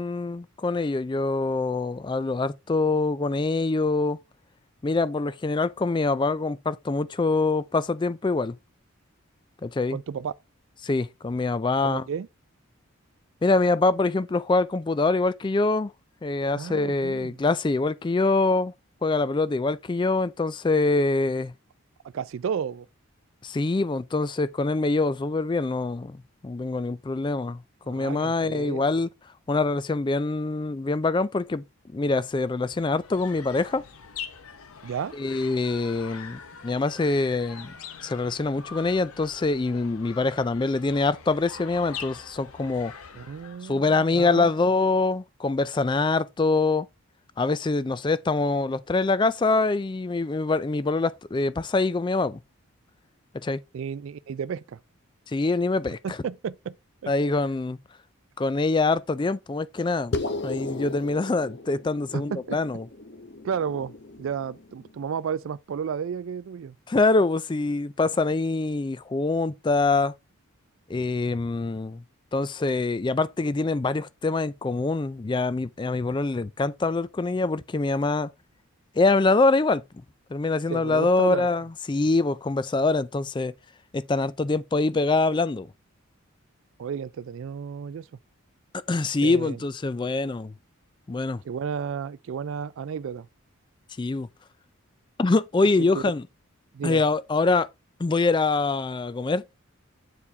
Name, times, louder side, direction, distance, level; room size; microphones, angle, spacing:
voice 1, 0.0-4.2 4.8-8.6 9.6-10.0 10.8-12.1 13.4-15.9 16.2-18.7 19.0-21.5 23.4-27.6 27.9-29.1 29.5-31.6 31.9-33.8 35.1-37.7 38.0-42.9 43.6-46.9 47.4-52.4 53.4-53.6 55.3-56.2 57.1-57.8 58.4-62.9 66.9-70.1 70.9-72.0 72.3-78.3 79.0-79.8 80.3-83.5 83.9-85.7 88.7-90.5 91.1-91.4 94.0-94.3 95.2-96.2 96.8-97.7 98.0-99.4, left 3 dB, 20° left, 0.3 m, -24 dB
voice 2, 9.9-10.3 11.8-12.3 16.5-17.3 22.0-22.9 27.9-28.8 34.8-35.1 43.1-44.5 53.7-54.8 56.0-56.8 57.0-57.1 62.1-62.6 63.4-66.7 80.7-81.5 86.8-88.1 89.2-89.6 91.4-93.3 95.9-96.0 96.7-97.0, right 7 dB, 65° right, 0.3 m, -32 dB
sound 1, 32.3-43.8, left 6 dB, 80° left, 0.9 m, -43 dB
sound 2, 60.1-64.9, left 2 dB, 50° left, 0.9 m, -35 dB
8.3 x 4.7 x 3.5 m
head